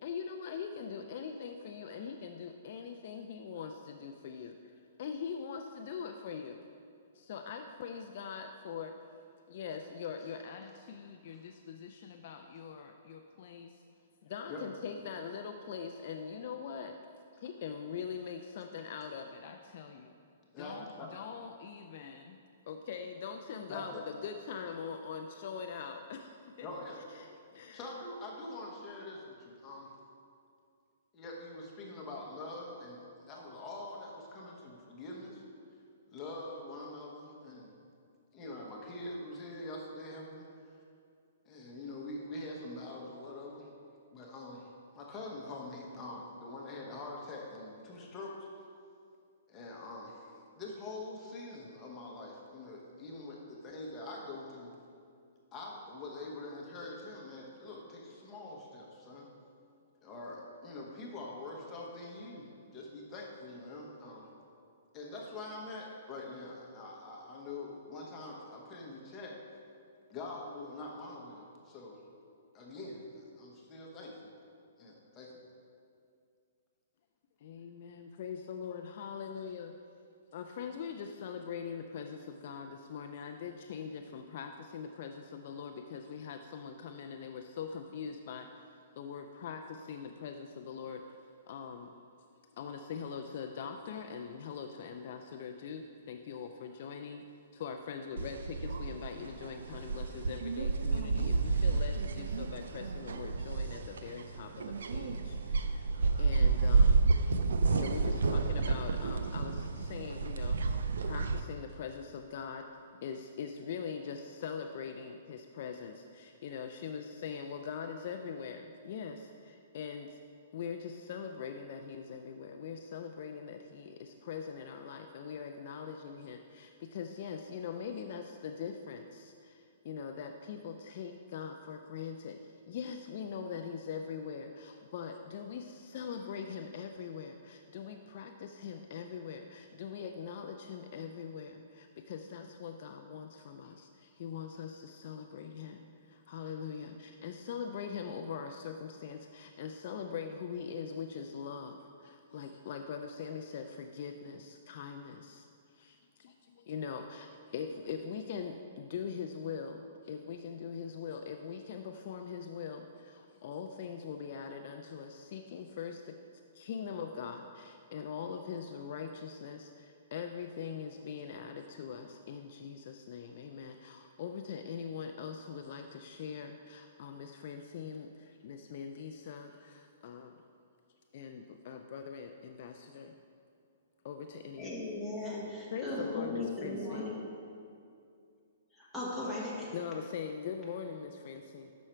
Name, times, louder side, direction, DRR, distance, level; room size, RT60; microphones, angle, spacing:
voice 1, 0.0-6.6 7.1-8.9 9.5-13.8 14.2-17.0 17.4-20.1 20.6-22.4 22.6-28.0 77.4-79.7 80.3-91.0 91.5-91.9 92.6-97.3 97.5-105.9 106.2-107.1 107.7-112.7 113.0-120.2 120.5-166.2 166.5-180.4 181.1-183.1 184.0-184.7 185.7-187.1 189.7-191.8, left 6 dB, 45° left, 5 dB, 0.3 m, -42 dB
voice 2, 20.5-21.1 23.7-24.1 26.6-27.0 27.7-29.9 31.1-35.4 36.1-37.7 38.3-40.8 41.4-43.7 44.1-44.7 44.9-48.5 49.5-54.8 55.5-59.3 60.0-64.3 64.9-69.4 70.1-72.0 72.5-74.3 74.8-75.4, left 2 dB, 20° left, -2 dB, 1.0 m, -44 dB
sound 1, 98.2-111.4, right 4 dB, 85° right, 0.4 m, -30 dB
voice 3, 184.6-187.1 188.8-189.7, left 2 dB, ahead, -7 dB, 1.3 m, -37 dB
6.5 x 6.2 x 4.4 m, 2.4 s
hypercardioid pair, 165°, 0 cm